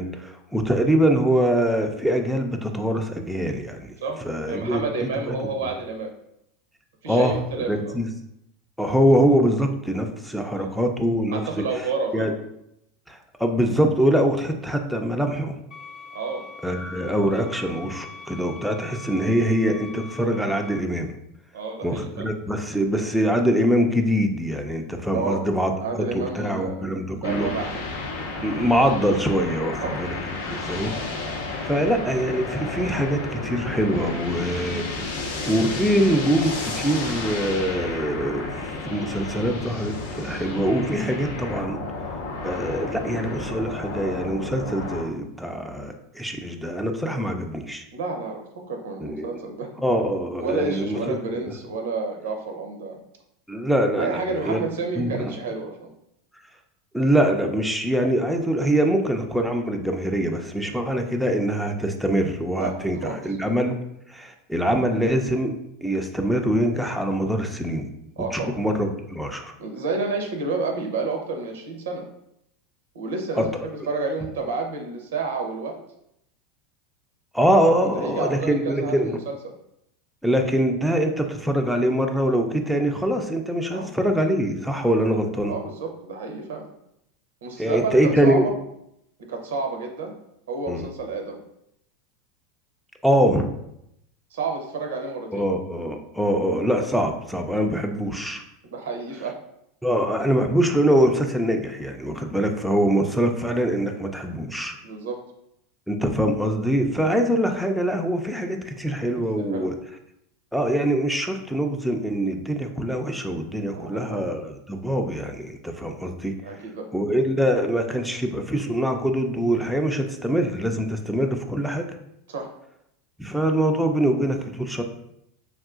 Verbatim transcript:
وتقريبا هو في اجيال بتتوارث اجيال يعني، صح؟ يعني محمد فدي امام طبيعه هو الدنيا. عادل امام، مفيش اي اه اختلاف. اه لذيذ. هو هو بالظبط نفس حركاته حتى في نفس الافواره. يعني. آه، بالظبط. ولا وتحط حتى ملامحه، اه. آه، او رياكشن وشه كده وبتاع، تحس ان هي هي انت بتتفرج على عادل امام. اه ده واخد حقيقي فعلا. بالك؟ بس بس عادل امام جديد يعني، انت فاهم قصدي، اه عادل بعضلاته امام وبتاع والكلام ده كله. مفرقع. م- معضل شويه، واخد بالك انت ازاي. فلا يعني في في حاجات كتير حلوه و وفي نجوم كتير آه، في مسلسلات ظهرت حلوه، وفي حاجات طبعا آه، لا يعني. بص اقول لك حاجه، يعني مسلسل زي بتاع ايش ايش ده انا بصراحه ما عجبنيش لا لا لا، فكك من يعني. المسلسل ده. اه اه ولا يعني ايشش ولا المسلسل البرنس ده ولا جعفر العمدة. لا لا اي لا حاجه لا يعني. لمحمد سامي ما كانتش حلوه، فاهم؟ لا لا مش يعني عايز اقول هي ممكن تكون عملت جماهيريه، بس مش معنى كده انها هتستمر لا وهتنجح. خالص. العمل العمل لازم يستمر وينجح على مدار السنين، اه وتشوف طبعا. مره واثنين وعشرة. زي لا انا عايش في جلباب ابي بقى له اكتر من عشرين سنه، ولسه الناس بتحب تتفرج عليه ومتابعاه بالساعه والوقت. اه وتلاقيه اه اه جاب ايرادات لكن كذا لكن مسلسل. لكن ده انت بتتفرج عليه مره، ولو جه تاني خلاص انت مش اه هتتفرج عليه، صح ولا انا اه غلطان؟ بالظبط، ده حقيقي فعلا. يعني المسلسلات بقى انت اللي ايه كانت صعبه، تاني؟ اللي كانت صعبه جدا، هو مم. مسلسل ادم. اه صعب تتفرج عليه مرتين. اه اه اه اه لا صعب صعب، انا ما بحبوش. ده حقيقي فعلا. اه انا ما بحبوش لانه هو مسلسل ناجح يعني، واخد بالك، فهو موصلك فعلا انك ما تحبوش. بالظبط. انت فاهم قصدي. فعايز اقول لك حاجه، لا هو في حاجات كتير في حلوه كتير و... حلو. اه يعني مش شرط نجزم ان الدنيا كلها وحشه والدنيا كلها ضباب يعني، انت فاهم قصدي. اكيد لا. والا ما كانش يبقى في صناع جدد، والحياه مش هتستمر، لازم تستمر في كل حاجه. صح. فالموضوع بيني وبينك يطول شرح.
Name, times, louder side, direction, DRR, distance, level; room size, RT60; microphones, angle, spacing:
voice 1, 0.0-3.9 4.2-4.8 5.3-5.5 7.1-7.4 7.7-8.1 8.8-11.4 12.1-12.3 13.1-15.6 16.6-21.1 21.8-27.5 28.4-30.9 31.7-38.5 38.9-41.8 42.4-47.8 49.0-49.3 49.8-51.2 53.5-54.6 55.0-55.4 56.9-63.8 64.1-65.5 65.8-67.9 68.3-69.5 73.4-73.6 77.3-79.2 80.2-85.5 87.6-88.5 90.7-90.8 93.0-93.5 95.3-98.4 99.8-104.8 105.9-109.7 110.5-116.3 116.9-121.9 123.2-124.8, equal, ahead, 3 dB, 0.3 m, -23 dB
voice 2, 4.4-6.1 7.0-7.9 10.5-10.7 11.3-12.3 16.1-16.5 21.5-22.3 25.1-25.5 25.8-26.9 27.2-27.8 29.8-30.0 47.9-49.7 50.4-53.0 54.0-55.9 62.5-62.8 63.0-63.2 68.2-68.6 69.6-72.0 72.9-75.8 77.8-79.5 83.7-83.9 84.9-85.1 85.5-86.7 87.4-88.5 89.3-90.1 90.5-91.4 94.3-95.4 98.7-99.4 104.8-105.2 109.1-109.7 113.7-114.3 116.4-116.9 122.3-122.5, right 4 dB, 90° right, 3 dB, 0.6 m, -30 dB
sound 1, 15.7-20.8, left 4 dB, 40° left, 0.6 m, -43 dB
sound 2, 27.2-45.0, left 3 dB, 85° left, 0.5 m, -32 dB
3.6 x 2.4 x 2.3 m, 0.78 s
supercardioid pair, 115°, 0 cm